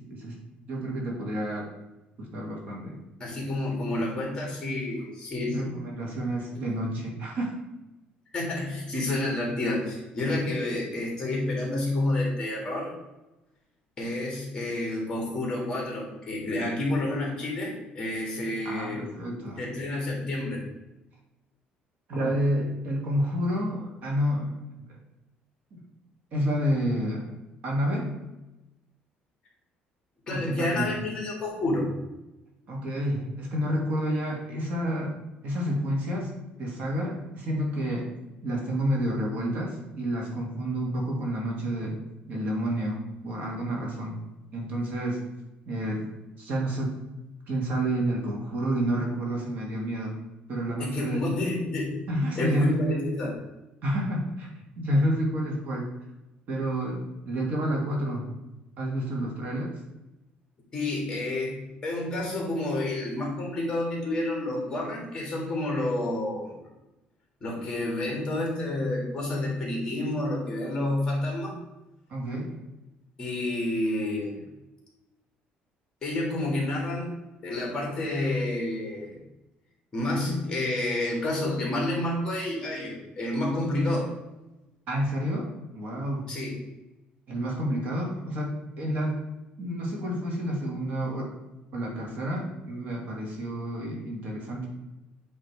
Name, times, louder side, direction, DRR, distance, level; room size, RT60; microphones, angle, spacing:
voice 1, 0.1-1.7 2.2-3.0 4.0-4.1 5.5-7.5 18.7-19.7 22.1-24.5 24.8-24.9 25.7-25.8 26.3-27.3 27.6-28.1 30.3-30.9 32.7-35.1 35.4-36.3 36.6-38.1 38.4-42.0 42.3-44.2 44.5-45.2 45.7-46.1 46.4-47.0 47.5-50.2 50.5-51.2 52.1-53.0 53.8-54.5 54.8-55.9 56.5-58.3 58.8-59.7 72.1-72.5 84.9-86.3 87.3-89.2 89.6-91.3 91.7-94.7, equal, 50° right, -1 dB, 1.7 m, -29 dB
voice 2, 3.2-5.7 8.3-12.9 14.0-19.2 19.6-20.6 30.3-31.9 50.8-51.9 52.4-53.3 60.7-66.5 67.4-71.5 73.2-74.5 76.0-77.1 77.4-79.2 79.9-84.1 86.3-86.5, left 1 dB, 20° left, -2 dB, 2.0 m, -29 dB
8.2 x 3.3 x 4.5 m, 0.99 s
cardioid pair, 170°, 3 cm